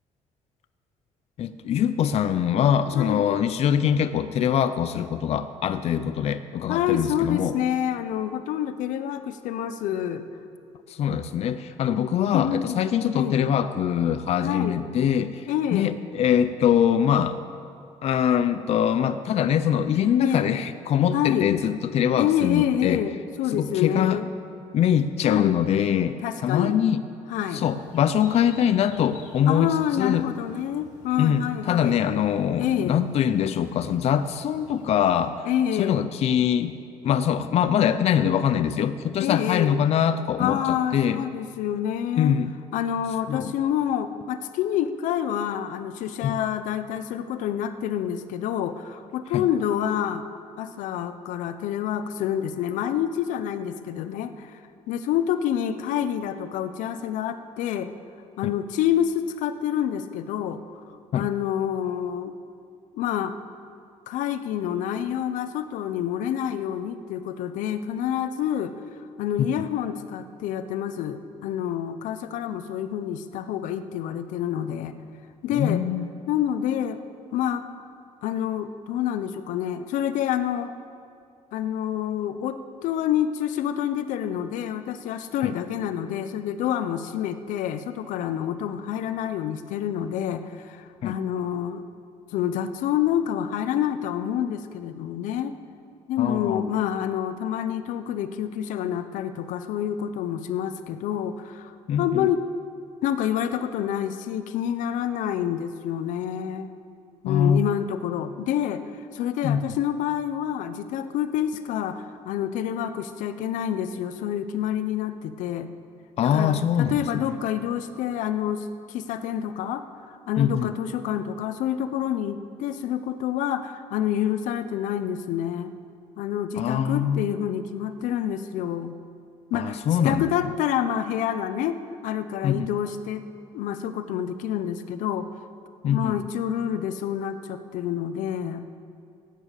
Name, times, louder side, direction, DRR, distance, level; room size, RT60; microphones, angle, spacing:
voice 1, 1.4-7.5 10.9-17.4 18.0-23.0 23.5-24.2 24.7-26.2 26.4-27.0 27.5-30.3 31.2-35.5 35.8-36.8 37.0-41.2 42.2-42.5 43.3-43.5 46.2-46.4 49.3-49.4 58.4-58.5 61.1-61.3 69.4-69.6 75.5-76.1 85.4-85.6 91.0-91.1 96.2-96.7 101.9-102.3 107.3-107.6 109.4-109.7 116.2-117.3 120.4-120.7 126.6-127.3 129.5-130.3 132.4-132.7 135.8-136.2, left 9 dB, 55° left, 11 dB, 0.5 m, -23 dB
voice 2, 2.9-3.4 6.7-10.3 12.3-12.8 13.1-13.4 14.4-14.8 15.5-15.9 20.2-20.5 21.1-21.5 22.2-24.3 25.2-25.6 26.2-26.8 27.3-27.6 29.5-32.0 32.6-33.0 35.4-36.0 39.2-39.9 40.4-42.3 42.7-50.2 50.6-54.6 54.9-57.9 58.4-62.3 62.9-63.3 64.1-68.7 69.2-74.9 75.4-75.8 76.3-77.0 77.3-77.6 78.2-80.7 81.5-91.8 92.3-95.6 96.1-101.7 102.0-102.4 103.0-106.7 107.2-108.8 109.1-115.7 116.2-125.7 126.2-129.0 129.5-129.8 130.0-131.8 132.0-133.2 133.5-135.3 135.9-138.7, left 10 dB, 90° left, 11 dB, 0.7 m, -27 dB
sound 1, 27.5-35.3, left 5 dB, 75° left, 1.9 m, -51 dB
16.0 x 9.2 x 6.5 m, 2.4 s
cardioid pair, 120°, 13 cm